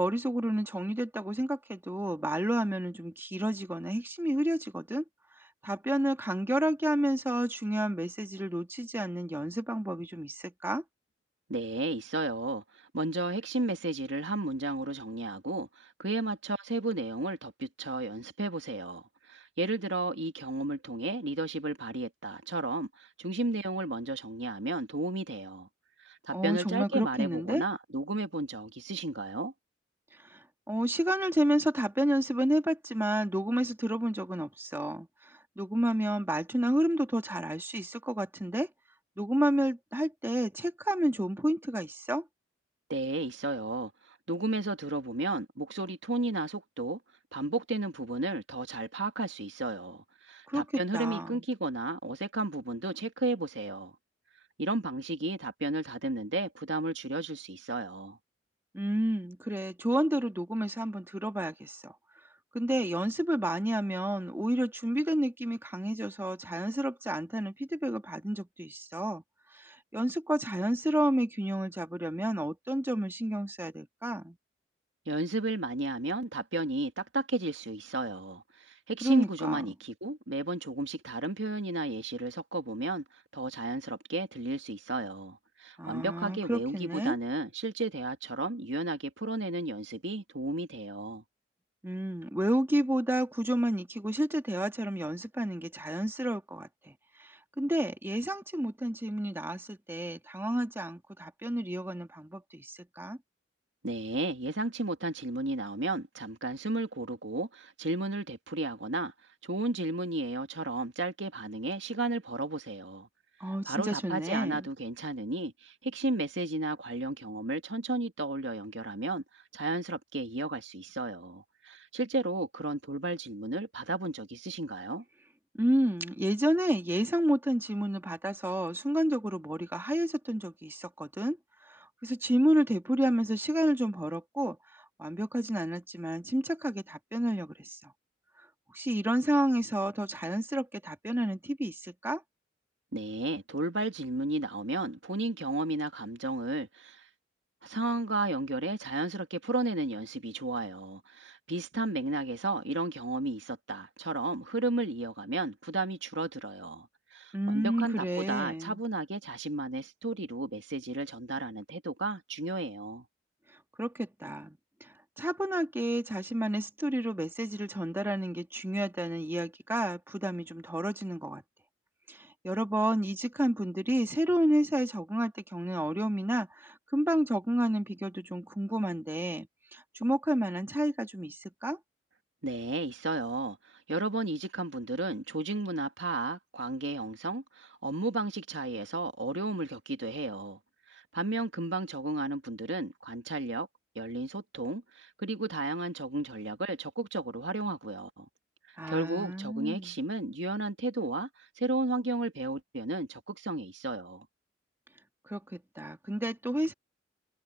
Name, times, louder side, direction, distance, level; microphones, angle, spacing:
voice 1, 0.0-5.0 5.4-10.8 26.3-27.6 30.2-38.7 39.2-42.3 50.5-51.4 58.7-61.9 62.5-69.2 69.5-74.4 79.0-79.6 85.8-87.2 91.8-96.9 97.2-103.2 113.4-114.6 125.6-131.4 131.6-137.9 138.7-142.2 157.3-158.8 163.8-171.4 172.1-181.8 198.8-199.9 205.3-206.7, right 1 dB, 10° right, 1.7 m, -30 dB
voice 2, 11.5-25.7 26.0-29.5 42.9-47.0 47.3-53.9 54.6-58.2 75.1-83.0 83.3-91.2 103.8-109.1 109.4-113.1 113.6-125.0 142.9-147.0 147.6-163.0 182.4-183.6 183.9-190.6 190.9-193.7 194.0-198.3 198.9-201.3 201.6-204.3, right 2 dB, 75° right, 2.2 m, -33 dB
head